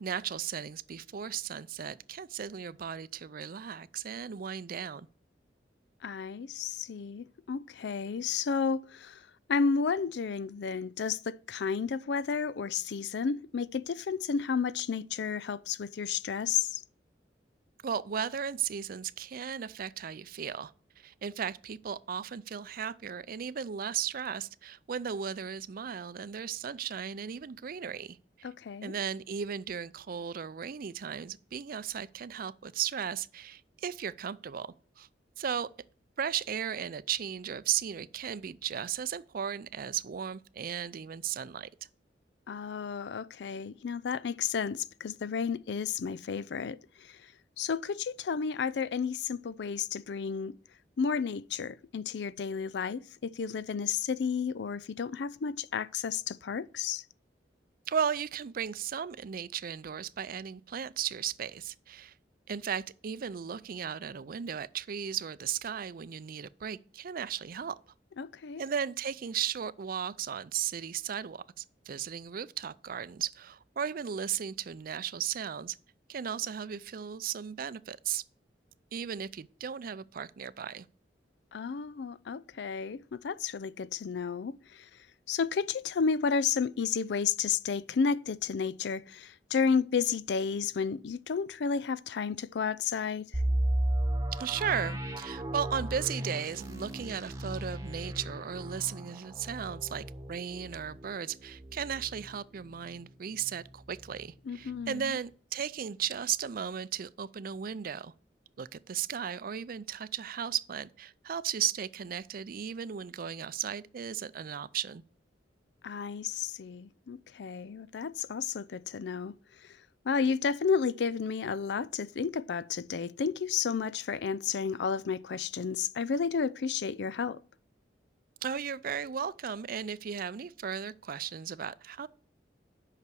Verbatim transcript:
Natural settings before sunset can signal your body to relax and wind down. I see. Okay, so I'm wondering then, does the kind of weather or season make a difference in how much nature helps with your stress? Well, weather and seasons can affect how you feel. In fact, people often feel happier and even less stressed when the weather is mild and there's sunshine and even greenery. And Okay. then, even during cold or rainy times, being outside can help with stress if you're comfortable. So, eh, fresh air and a change of scenery can be just as important as warmth and even sunlight. Oh, okay. You know, that makes sense because the rain is my favorite. So, could you tell me, are there any simple ways to bring more nature into your daily life if you live in a city or if you don't have much access to parks? Well, you can bring some nature indoors by adding plants to your space. In fact, even looking out at a window at trees or the sky when you need a break can actually help. Okay. And then taking short walks on city sidewalks, visiting rooftop gardens, or even listening to natural sounds can also help you feel some benefits, even if you don't have a park nearby. Oh, okay. Well, that's really good to know. So, could you tell me what are some easy ways to stay connected to nature during busy days when you don't really have time to go outside? Well, sure. Well, on busy days, looking at a photo of nature or listening to sounds like rain or birds can actually help your mind reset quickly. And Mm-hmm. then taking just a moment to open a window, look at the sky, or even touch a houseplant helps you stay connected even when going outside isn't an option. I see. Okay. Well, that's also good to know. Wow, you've definitely given me a lot to think about today. Thank you so much for answering all of my questions. I really do appreciate your help. Oh, you're very welcome. And if you have any further questions about how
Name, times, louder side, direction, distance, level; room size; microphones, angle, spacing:
voice 1, 0.0-5.1 17.8-28.5 28.8-35.1 35.4-35.7 36.2-41.7 57.9-62.1 62.5-67.8 68.6-75.8 76.1-78.2 78.9-80.9 94.3-108.1 108.6-115.0 128.4-132.1, right 8 dB, 55° right, 0.4 m, -36 dB
voice 2, 6.0-16.8 28.4-28.9 42.5-47.3 47.6-50.5 51.0-57.0 68.2-68.6 81.5-84.9 85.3-93.4 104.5-105.2 115.8-119.3 120.0-127.4, left 6 dB, 70° left, 0.4 m, -32 dB
sound 1, 93.3-103.1 103.4-103.5 104.0-104.3, right 1 dB, 20° right, 1.1 m, -35 dB
8.3 x 5.9 x 6.7 m
head